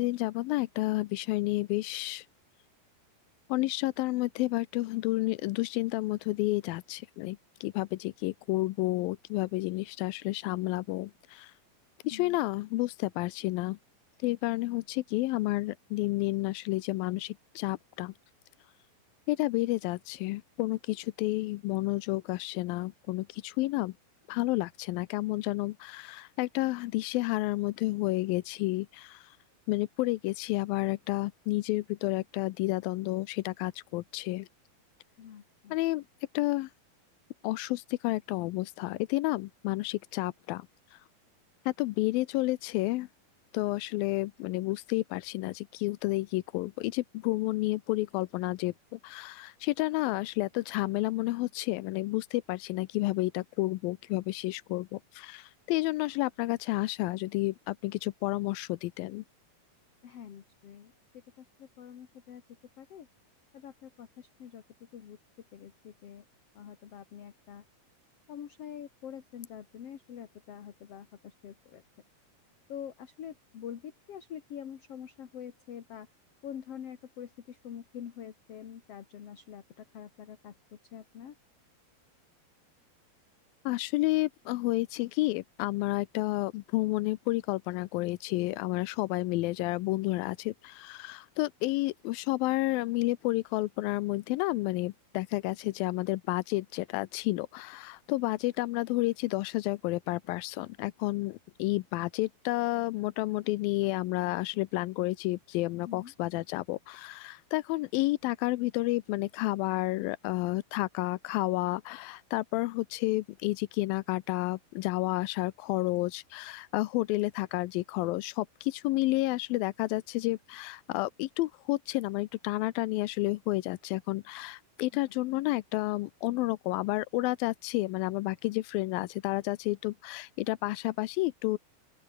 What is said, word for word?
দিন যাবত না একটা বিষয় নিয়ে বেশ অনিশ্চয়তার মধ্যে বা একটু দুর্নি দুশ্চিন্তার মধ্য দিয়ে যাচ্ছে। মানে কিভাবে যে কি করব? কিভাবে জিনিসটা আসলে সামলাবো? কিছুই না বুঝতে পারছি না। তো এর কারণে হচ্ছে কি আমার দিন, দিন আসলে যে মানসিক চাপটা এটা বেড়ে যাচ্ছে। কোনো কিছুতেই মনোযোগ আসছে না। কোনো কিছুই না ভালো লাগছে না। কেমন যেন একটা দিশেহারার মধ্যে হয়ে গেছি। মানে পড়ে গেছি। আবার একটা নিজের ভিতরে একটা দ্বিধাদ্বন্দ্ব সেটা কাজ করছে। আচ্ছা। মানে একটা অস্বস্তিকর একটা অবস্থা। এতে না মানসিক চাপটা এত বেড়ে চলেছে, তো আসলে মানে বুঝতেই পারছি না যে কি কোথা থেকে কি করব। এই যে ভ্রমণ নিয়ে পরিকল্পনা যে সেটা না আসলে এত ঝামেলা মনে হচ্ছে, মানে বুঝতেই পারছি না কিভাবে এটা করব, কিভাবে শেষ করব। তো এজন্য আসলে আপনার কাছে আসা, যদি আপনি কিছু পরামর্শ দিতেন। হ্যাঁ, নিশ্চয়ই। সেটাতে আসলে পরামর্শ দেওয়া যেতে পারে। তবে আপনার কথা শুনে যতটুকু বুঝতে পেরেছি যে, আ হয়তোবা আপনি একটা সমস্যায় পড়েছেন যার জন্যই আসলে এতটা হয়তোবা হতাশ হয়ে পড়েছেন। তো আসলে বলবেন কি আসলে কি এমন সমস্যা হয়েছে বা কোন ধরনের একটা পরিস্থিতির সম্মুখীন হয়েছেন যার জন্য আসলে এতটা খারাপ লাগা কাজ করছে আপনার? আসলে আ হয়েছে কি, আমরা একটা ভ্রমণের পরিকল্পনা করেছি। আমরা সবাই মিলে যারা বন্ধুরা আছে। তো এই সবার মিলে পরিকল্পনার মধ্যে না মানে দেখা গেছে যে আমাদের বাজেট যেটা ছিল, তো বাজেট আমরা ধরেছি দশ হাজার করে পার পারসন। এখন এই বাজেটটা মোটামুটি নিয়ে আমরা আসলে প্ল্যান করেছি যে আমরা হুম। কক্সবাজার যাবো। তো এখন এই টাকার ভিতরে মানে খাবার, আ থাকা, খাওয়া, তারপর হচ্ছে এই যে কেনাকাটা, যাওয়া আসার খরচ, আ হোটেলে থাকার যে খরচ, সবকিছু মিলিয়ে আসলে দেখা যাচ্ছে যে আ একটু হচ্ছে না, মানে একটু টানাটানি আসলে হয়ে যাচ্ছে। এখন এটার জন্য না একটা অন্যরকম আবার ওরা চাচ্ছে, মানে আমার বাকি যে ফ্রেন্ডরা আছে তারা চাচ্ছে একটু এটা পাশাপাশি একটু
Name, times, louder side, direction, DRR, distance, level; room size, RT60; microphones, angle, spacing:
voice 1, 0.0-2.2 3.5-11.5 12.1-13.8 14.2-18.1 19.3-23.9 24.3-29.2 29.7-34.5 35.7-36.0 36.3-36.7 37.4-40.7 41.7-43.1 43.5-59.2 83.7-131.6, left 19 dB, 80° left, 2.4 m, -31 dB
voice 2, 35.2-35.7 60.0-62.4 62.8-63.1 63.5-64.6 64.9-65.2 65.5-66.2 66.6-67.6 68.3-71.8 72.7-76.1 76.4-80.5 80.9-81.3 105.9-106.1, left 9 dB, 50° left, 2.2 m, -45 dB
open air
omnidirectional pair, 4.3 m